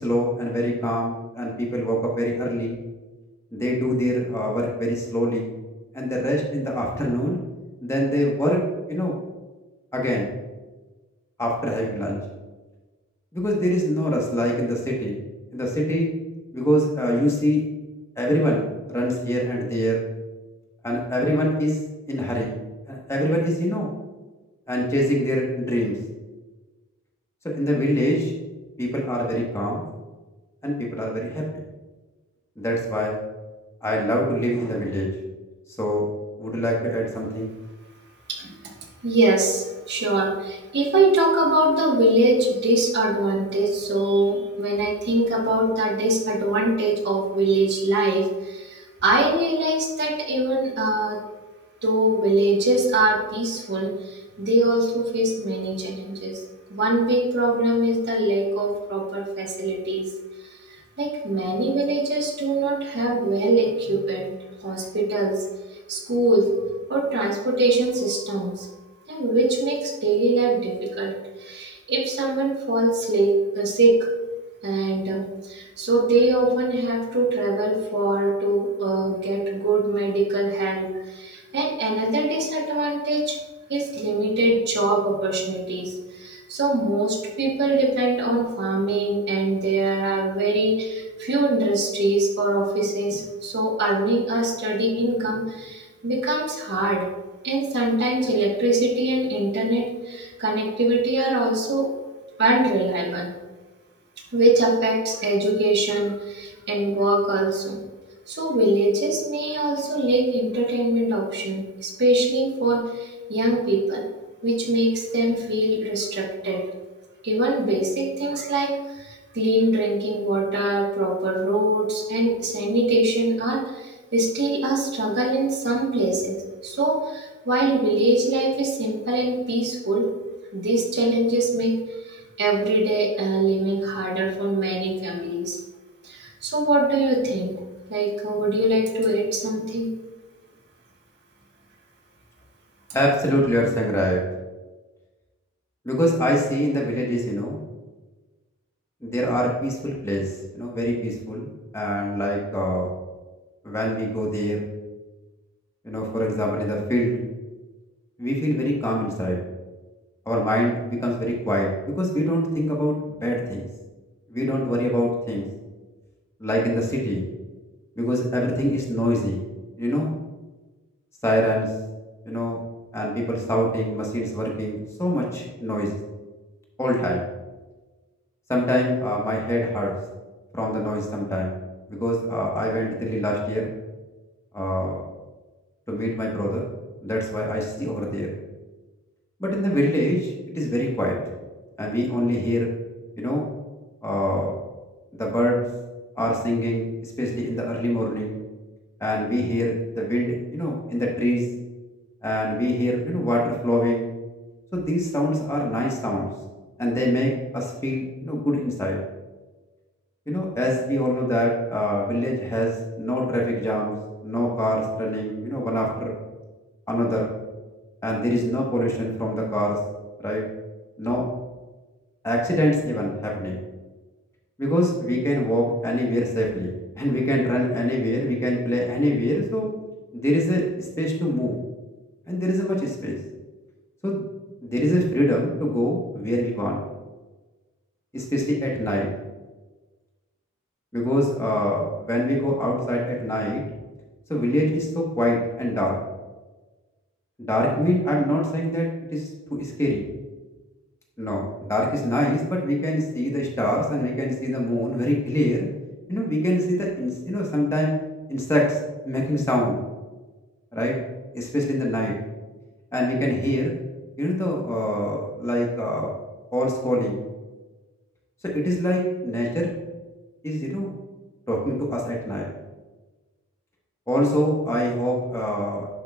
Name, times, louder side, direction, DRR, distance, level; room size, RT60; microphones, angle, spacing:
voice 1, 0.0-2.8 3.5-5.5 5.9-7.4 7.8-8.6 8.9-9.2 9.9-10.3 11.4-12.2 13.3-15.2 15.5-16.1 16.5-17.6 18.2-18.6 18.9-20.0 20.8-21.8 22.1-22.5 22.9-23.9 24.7-25.9 27.6-28.3 28.8-29.9 30.6-31.4 32.6-33.2 33.8-35.1 35.8-36.1 36.4-37.5 142.9-144.2 145.8-147.6 149.0-151.5 151.7-152.9 153.6-154.6 155.8-157.2 158.2-159.4 160.3-161.7 161.9-163.7 164.3-165.4 166.4-167.2 168.0-169.4 169.8-170.1 171.2-171.7 172.2-172.6 172.9-175.9 176.8-177.2 178.5-179.9 180.5-181.6 181.9-183.7 184.5-185.0 185.9-186.6 187.0-188.3 189.4-191.2 191.8-192.7 193.2-193.5 194.0-194.5 195.1-195.6 196.2-198.4 199.0-201.5 202.2-204.1 204.7-206.3 206.8-209.0 210.3-213.9 214.2-216.1 216.9-217.3 218.0-219.8 220.2-220.4 221.0-221.2 222.2-223.6 224.6-229.7 230.1-231.6 232.3-233.2 234.0-234.3 234.6-236.8 238.1-239.1 240.9-243.6 244.3-246.0 247.5-248.9 249.1-249.2 249.5-250.0 251.2-255.7 256.1-258.0 258.3-258.8 259.0-259.8 260.7-260.9 261.3-262.1 262.9-263.7 264.2-266.1 266.5-267.2 268.5-269.7 270.4-270.9 271.5-272.5 274.1-275.9, equal, 15° left, -2 dB, 1.2 m, -24 dB
voice 2, 38.3-38.7 39.0-51.2 51.8-56.4 56.7-60.1 60.4-60.6 61.0-64.3 64.6-65.4 65.9-66.5 66.9-68.7 69.1-74.1 74.6-83.4 83.7-97.1 97.4-101.9 102.4-103.3 104.3-107.8 108.3-114.0 114.4-116.6 117.2-126.4 126.6-130.1 130.5-131.7 132.0-135.6 136.0-137.5 137.9-139.9, right 2 dB, 50° right, 0 dB, 1.4 m, -23 dB
11.0 x 7.6 x 2.4 m, 1.2 s
head